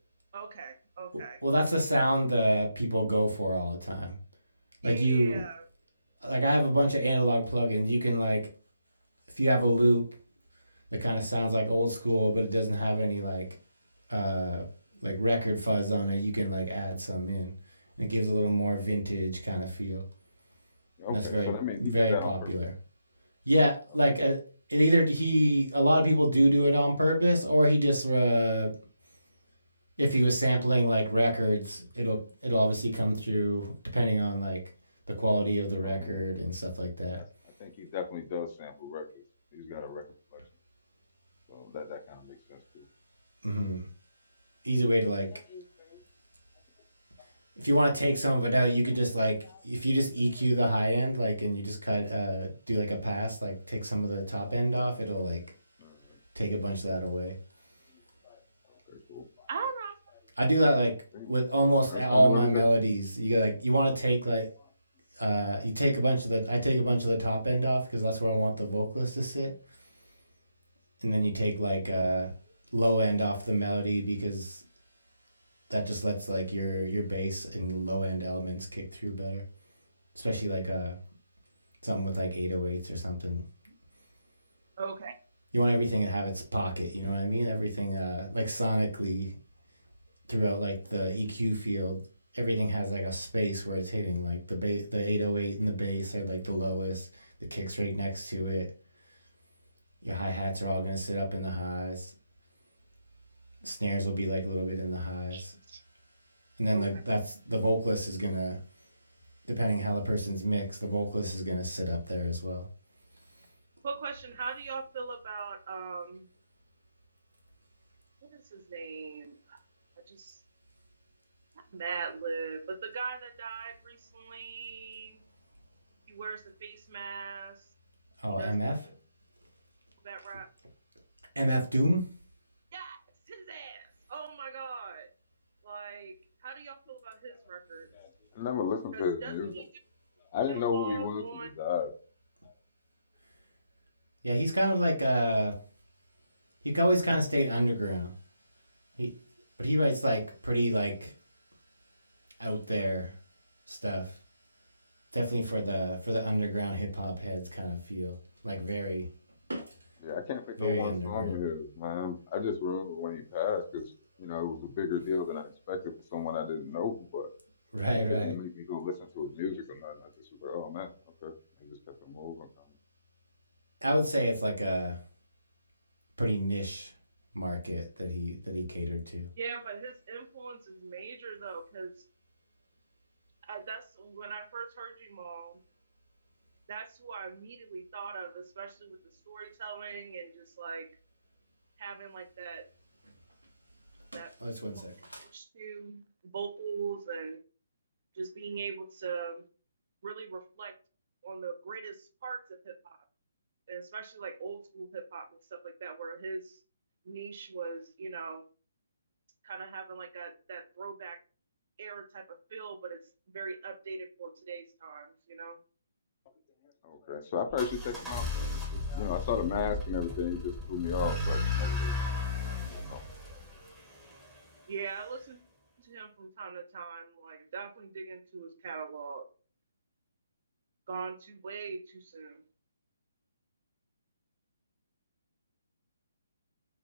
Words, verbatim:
Okay, okay. Well, that's the sound that people go for all the time. Like you, Yeah. like I have a bunch of analog plugins. You can like, if you have a loop that kind of sounds like old school, but it doesn't have any like, uh, like record fuzz on it, you can like add some in. And it gives a little more vintage kind of feel. Okay, that's very, so that means very popular. Yeah, like a, it either he, a lot of people do do it on purpose, or he just, uh, if he was sampling like records, it'll it'll obviously come through depending on like the quality of the record and stuff like that. I think he definitely does sample records. He's got a record collection, so that that kind of makes sense too. Mm-hmm. Easy way to like, if you want to take some of it out, you could just like, if you just E Q the high end, like, and you just cut, uh, do like a pass, like take some of the top end off, it'll like take a bunch of that away. Okay, cool. I do that like with almost all my melodies. You like, you want to take like, uh, you take a bunch of the, I take a bunch of the top end off because that's where I want the vocalist to sit. And then you take like uh, low end off the melody because that just lets like your your bass and low end elements kick through better, especially like uh something with like eight oh eights or something. Okay. You want everything to have its pocket, you know what I mean? Everything uh like sonically throughout like the E Q field, everything has like a space where it's hitting. Like the bass, the eight oh eight and the bass are like the lowest. The kick's right next to it. Your hi hats are all gonna sit up in the highs. Snares will be like a little bit in the highs. And then like that's, the vocalist is gonna, depending how the person's mixed, the vocalist is gonna sit up there as well. Quick question, how do y'all feel about, um, what is his name? I just, not Madlib, but the guy that died recently, he wears the face mask. Oh, M F? That rap? M F Doom? Oh my god! Like, how do y'all feel about his record? I never listened to his music. I didn't know who he was when he died. Yeah, he's kind of like uh he always kind of stayed underground. He, but he writes like pretty like out there stuff. Definitely for the for the underground hip hop heads kind of feel like very. Yeah, I can't pick up one song of his, man. I just remember when he passed because, you know, it was a bigger deal than I expected for someone I didn't know, but right, it didn't right. make me go listen to his music or nothing. I just was like, oh man, okay. I just kept it moving. I would say it's like a pretty niche market that he that he catered to. Yeah, but his influence is major though, because that's when I first heard you, Mom. That's who I immediately thought of, especially with the storytelling and just like having like that that That's one second. To vocals and just being able to really reflect on the greatest parts of hip hop, and especially like old school hip hop and stuff like that, where his niche was, you know, kind of having like a that throwback era type of feel, but it's very updated for today's times, you know. Okay, so I probably should check them out. You know, I saw the mask and everything, it just threw me off. But, you know. Yeah, I listen to him from time to time. Like, definitely dig into his catalog. Gone too way too soon.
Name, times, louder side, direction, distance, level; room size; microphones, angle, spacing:
voice 1, 0.3-1.4 4.8-5.6 59.5-60.0 84.8-85.1 105.3-105.8 106.7-106.8 113.8-116.3 118.5-119.6 120.1-120.3 121.7-125.2 126.1-127.6 128.4-128.7 130.0-130.5 132.7-133.0 133.3-135.1 135.6-136.1 136.4-137.9 138.9-139.7 140.7-141.5 179.4-181.9 183.5-185.5 186.7-189.0 189.3-190.9 191.8-192.7 194.1-194.3 194.7-194.8 195.2-196.0 196.3-197.4 198.2-199.4 200.0-200.7 201.2-202.0 202.2-202.8 203.7-206.4 207.1-208.4 209.4-211.2 211.8-213.0 213.3-215.6 224.7-225.4 225.8-229.2 230.9-232.4, right 5 dB, 45° right, 0.4 m, -40 dB
voice 2, 1.1-4.2 4.8-5.5 6.2-8.5 9.3-10.0 10.9-13.4 14.1-14.6 15.0-17.5 18.0-20.0 21.1-22.7 23.5-24.4 24.7-28.7 30.0-34.6 35.2-37.2 43.4-43.9 44.6-45.3 47.6-49.4 49.6-55.4 56.3-57.3 60.4-60.9 61.3-64.5 65.2-69.5 71.0-72.3 72.7-74.6 75.7-79.4 80.1-81.0 81.8-83.4 85.5-89.3 90.3-92.0 92.3-98.6 100.0-102.1 103.6-105.6 106.6-108.6 109.5-112.7 128.2-128.9 131.4-132.0 144.2-145.6 146.6-148.1 149.0-149.1 149.6-151.1 152.4-153.1 153.7-154.1 155.1-158.2 158.4-159.1 159.5-159.7 160.6-161.3 167.7-168.3 173.8-175.0 176.2-176.9 177.3-179.3 194.1-195.2, right 1 dB, 85° right, 0.7 m, -28 dB
voice 3, 21.0-22.5 35.8-36.2 37.6-39.2 39.5-40.0 40.3-40.4 41.5-42.9 45.5-46.0 54.2-54.3 55.8-56.0 58.2-58.4 58.7-59.5 61.1-61.3 61.9-62.6 137.9-138.1 138.3-139.6 140.3-141.9 160.0-163.9 164.2-167.3 168.1-170.1 170.4-170.9 171.2-171.3 171.6-172.5 216.8-221.9 222.7-223.0, left 6 dB, 35° left, 0.4 m, -34 dB
sound 1, 217.5-224.4, left 3 dB, 5° right, 0.6 m, -34 dB
2.8 x 2.1 x 3.1 m
figure-of-eight pair, 135°, 0 cm